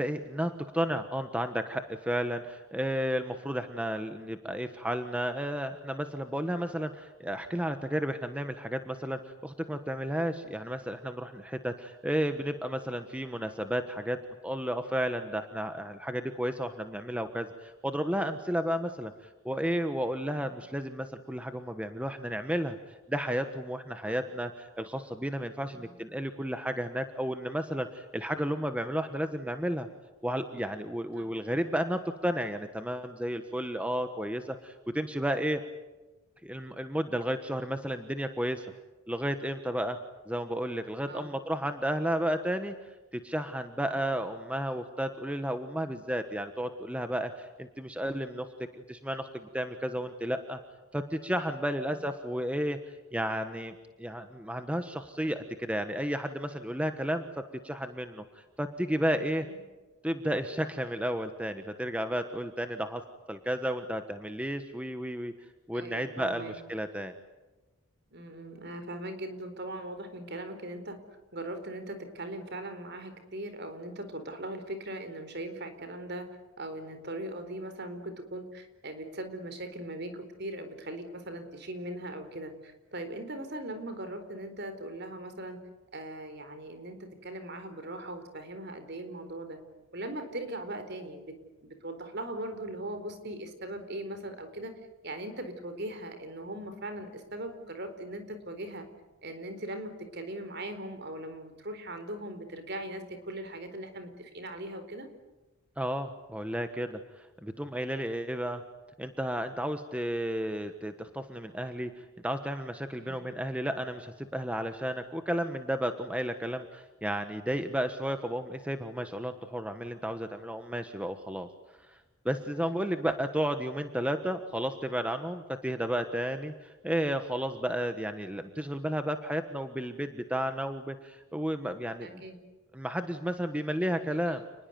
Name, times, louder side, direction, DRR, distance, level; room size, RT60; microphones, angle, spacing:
voice 1, 0.0-14.2 14.4-29.9 30.2-35.6 36.4-38.7 39.1-40.0 40.3-42.7 43.1-48.5 48.7-50.6 50.9-57.3 57.6-59.5 60.0-63.0 63.3-65.3 65.7-67.1 105.8-108.6 109.0-121.5 121.9-122.0 122.2-132.2 132.7-134.4, equal, 5° right, 8 dB, 1.2 m, -32 dB
voice 2, 25.6-26.0 31.1-31.3 41.1-41.3 43.9-44.2 59.4-59.6 65.7-66.6 68.1-71.0 71.3-76.3 76.6-85.6 85.9-89.6 89.9-91.3 91.6-98.8 99.2-105.1 113.0-113.3 122.6-123.0 132.0-132.4 133.8-134.1, right 1 dB, 50° right, 9 dB, 4.3 m, -40 dB
29.5 x 21.0 x 9.4 m, 1.1 s
head